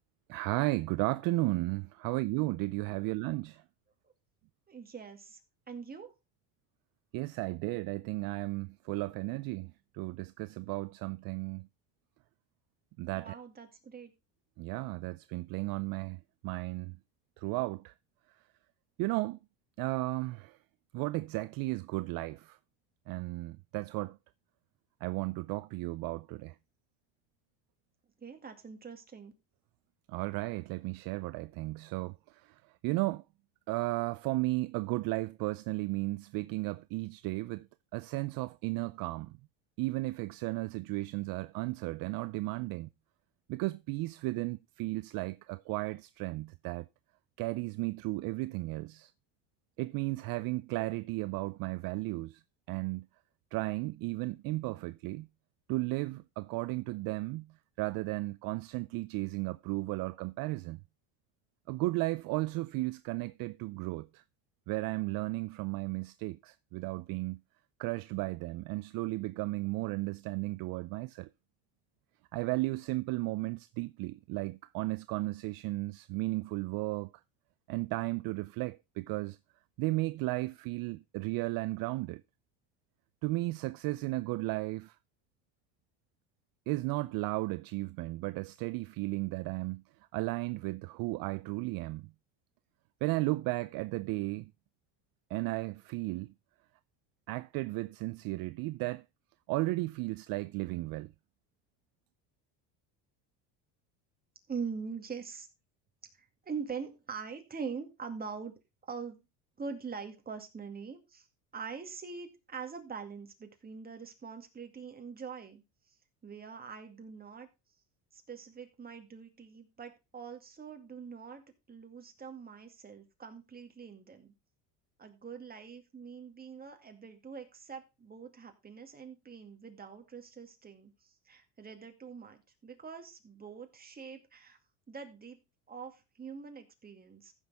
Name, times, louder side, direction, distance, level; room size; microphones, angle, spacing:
voice 1, 0.3-3.6 7.1-11.7 13.0-13.3 14.6-17.0 17.4-17.9 19.0-19.4 19.8-20.6 20.9-22.6 23.1-24.2 25.0-26.6 30.1-32.5 32.8-33.2 33.7-37.7 37.9-39.3 39.8-42.9 43.5-46.9 47.4-49.1 49.8-52.4 52.7-53.1 53.5-55.3 55.7-60.8 61.7-64.2 64.7-67.4 67.8-71.3 72.3-77.1 77.7-79.4 79.8-82.2 83.2-85.0 86.7-89.8 90.1-92.1 93.0-94.5 95.3-96.3 97.3-99.0 99.5-101.1, right 21 dB, 55° right, 0.5 m, -34 dB
voice 2, 4.7-5.4 5.7-6.1 13.1-14.1 28.2-29.3 104.5-105.5 106.2-108.5 108.9-109.2 109.6-111.3 111.5-115.6 115.9-116.0 116.2-117.5 118.1-121.4 121.7-124.3 125.0-134.6 134.9-135.4 135.7-137.3, right 5 dB, 20° right, 2.2 m, -43 dB
15.0 x 6.3 x 3.5 m
cardioid pair, 120°, 41 cm